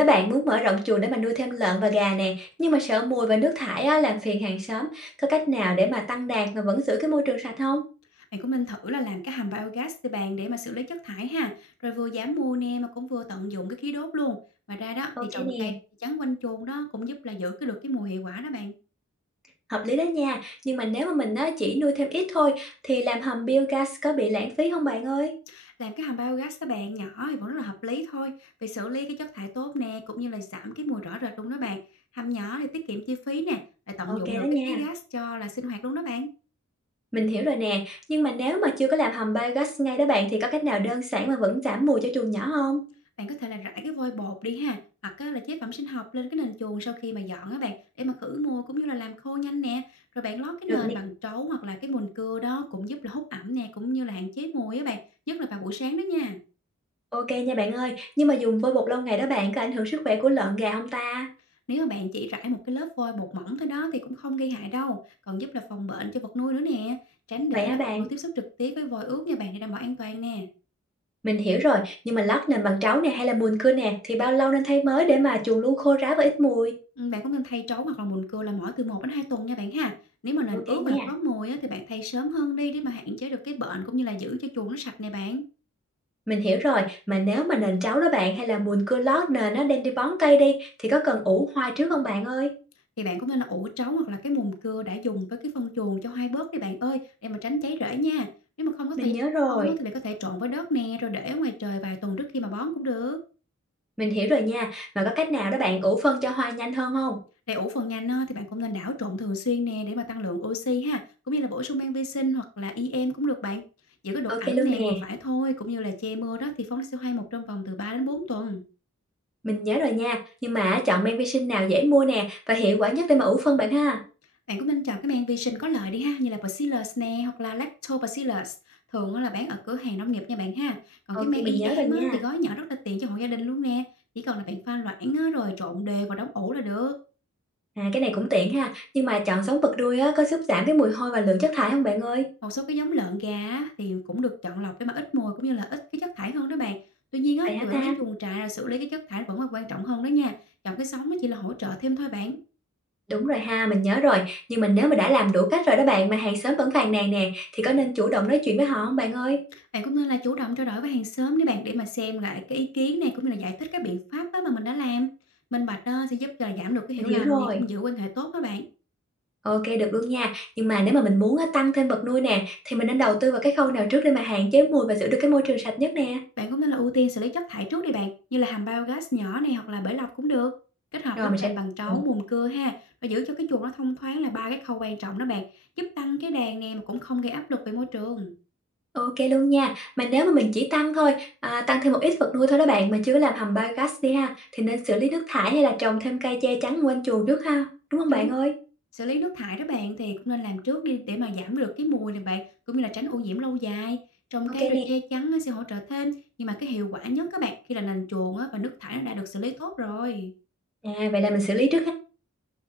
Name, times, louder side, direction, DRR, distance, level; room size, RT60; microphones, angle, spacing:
voice 1, 0.0-7.8 15.2-15.7 19.7-25.3 34.1-34.8 37.1-42.8 50.7-50.9 57.1-61.3 67.5-68.1 71.2-76.7 80.5-81.1 86.3-92.5 99.0-99.7 104.0-107.2 114.3-115.0 119.4-124.0 131.1-132.2 137.8-142.3 147.4-148.0 153.1-159.4 167.0-167.6 169.4-176.2 181.2-181.5 181.9-182.0 188.9-198.5 204.6-204.8 210.8-211.9, equal, ahead, 0 dB, 1.4 m, -23 dB
voice 2, 8.3-11.5 11.8-14.4 14.7-15.7 16.0-18.7 25.5-31.8 32.1-33.6 34.0-36.3 43.2-44.8 45.2-49.8 50.2-55.0 55.3-56.4 61.7-65.0 65.3-67.0 67.3-70.5 77.0-79.9 80.2-85.4 93.0-98.3 98.6-99.1 99.5-103.2 107.5-113.6 114.0-118.6 124.5-128.5 128.9-133.8 134.1-137.0 142.4-146.8 147.1-150.3 150.6-152.4 159.7-165.1 165.5-168.6 176.4-180.5 180.9-182.7 183.0-185.4 185.8-188.3 198.1-198.3 199.0-202.4 202.7-204.0 204.3-210.3, left 1 dB, 75° left, 6 dB, 1.0 m, -29 dB
6.7 x 6.4 x 2.5 m, 0.32 s
head